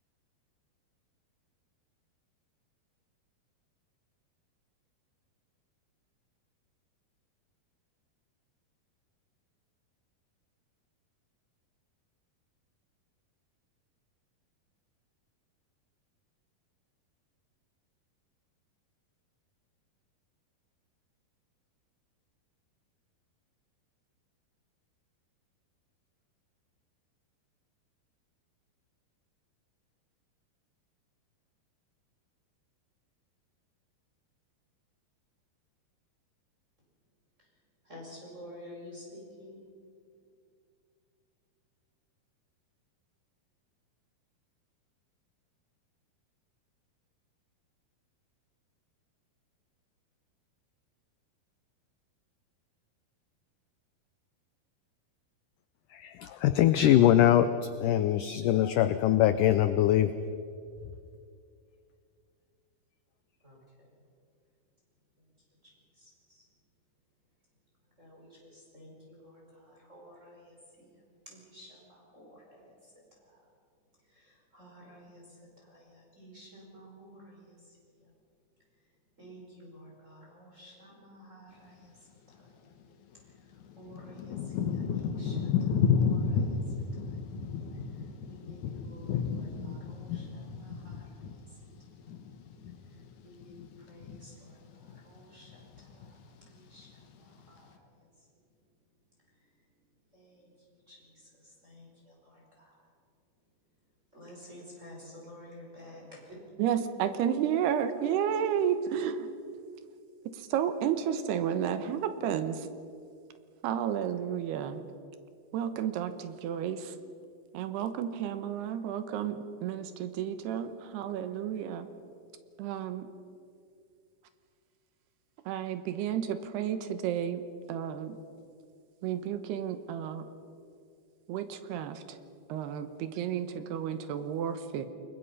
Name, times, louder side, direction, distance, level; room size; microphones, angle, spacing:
voice 1, 37.8-39.6 63.4-63.9 65.6-66.4 68.0-72.9 73.2-73.4 74.1-78.0 79.2-81.9 82.3-82.7 83.8-86.6 87.1-87.2 88.3-91.4 93.2-98.1 100.1-102.8 104.1-106.4, equal, 15° right, 5.5 m, -52 dB
voice 2, 55.9-57.5 57.8-60.1, left 12 dB, 85° left, 1.8 m, -23 dB
Thunder / Rain, 82.8-82.9 83.6-93.1 93.4-94.3 94.8-95.2 95.4-96.3 96.9-97.0, left 6 dB, 60° left, 2.4 m, -32 dB
voice 3, 106.6-109.3 110.3-112.7 113.6-114.8 115.5-117.0 117.5-121.9 122.6-123.1 125.5-128.2 129.0-130.3 131.3-132.2 132.5-134.9, right 9 dB, 85° right, 3.2 m, -32 dB
29.0 x 21.5 x 5.6 m
omnidirectional pair, 4.6 m